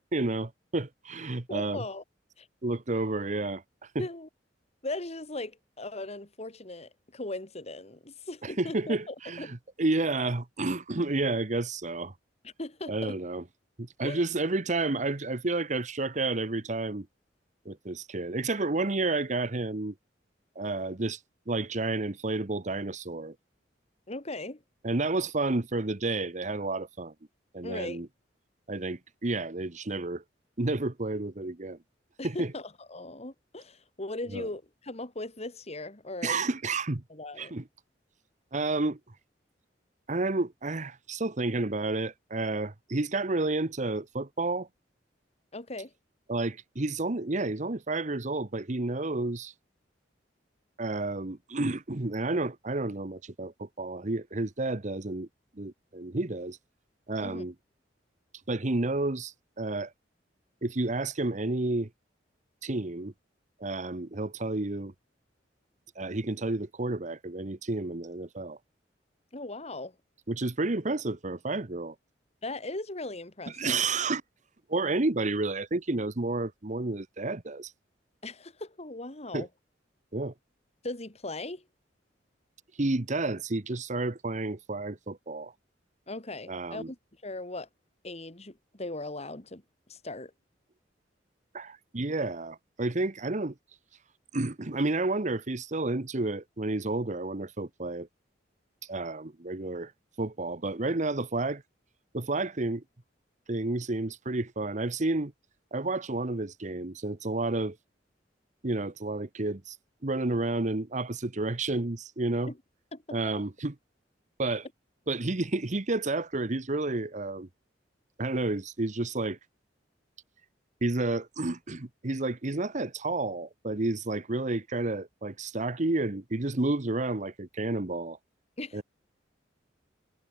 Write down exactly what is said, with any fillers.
you know, uh, Oh, looked over. Yeah. that's just like an unfortunate coincidence. Yeah. Yeah, I guess so. I don't know. I just every time I I feel like I've struck out every time with this kid. Except for one year I got him uh this like giant inflatable dinosaur. Okay. And that was fun for the day. They had a lot of fun. And All right. then I think yeah, they just never never played with it again. Oh. What did No. you come up with this year? Or are you about it? Um I'm I'm still thinking about it. Uh he's gotten really into football. Okay. Like he's only yeah, he's only five years old, but he knows um and I don't I don't know much about football. He, his dad does and and he does. hmm Um but he knows uh if you ask him any team, um he'll tell you uh, he can tell you the quarterback of any team in the N F L, Oh, wow. which is pretty impressive for a five-year-old That is really impressive. or anybody really. I think he knows more more than his dad does. Oh, wow. Yeah. Does he play? He does. He just started playing flag football. Okay. I Um, wasn't sure what age they were allowed to start. yeah, I think I don't. I mean, I wonder if he's still into it when he's older. I wonder if he'll play um, regular football. But right now, the flag, the flag thing thing seems pretty fun. I've seen, I've watched one of his games, and it's a lot of, you know, it's a lot of kids running around in opposite directions, you know. Um, but but he he gets after it. He's really, um, I don't know. He's he's just like he's a he's like he's not that tall, but he's like really kind of like stocky, and he just moves around like a cannonball. And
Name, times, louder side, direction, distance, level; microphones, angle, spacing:
voice 1, 0.1-1.8 2.6-3.6 8.4-12.1 12.9-13.4 13.8-17.1 17.6-19.9 20.5-21.2 21.5-23.3 24.8-27.1 27.5-28.1 28.7-30.2 30.6-31.8 32.2-32.5 34.3-34.5 36.2-37.0 37.4-37.6 38.5-39.0 40.1-44.7 46.3-49.5 50.8-55.3 55.6-56.6 57.1-57.5 58.5-59.9 60.6-61.9 62.6-63.1 63.6-64.9 66.0-68.6 70.3-71.9 73.6-74.2 74.7-77.7 79.3-79.5 80.1-80.3 82.8-85.5 86.5-86.9 91.5-93.5 94.3-98.1 98.9-99.9 100.2-101.6 102.1-102.8 103.5-105.3 105.7-107.8 108.6-109.8 110.0-112.5 113.1-113.7 114.4-114.7 115.1-117.5 118.2-119.4 120.8-128.2 128.7-128.8, right 2 dB, 40° right, 1.1 m, -30 dB
voice 2, 1.5-2.0 2.4-2.5 4.0-4.3 4.8-9.5 12.4-13.2 14.0-14.2 24.1-24.6 27.6-28.1 32.2-36.5 37.1-37.5 45.5-45.9 57.2-57.4 69.3-70.0 72.4-73.9 78.2-79.5 80.8-81.6 86.1-87.0 87.2-87.7 88.0-89.6 89.9-90.3 112.5-112.6 112.9-113.4 128.6-128.8, left 2 dB, 35° left, 2.4 m, -38 dB
head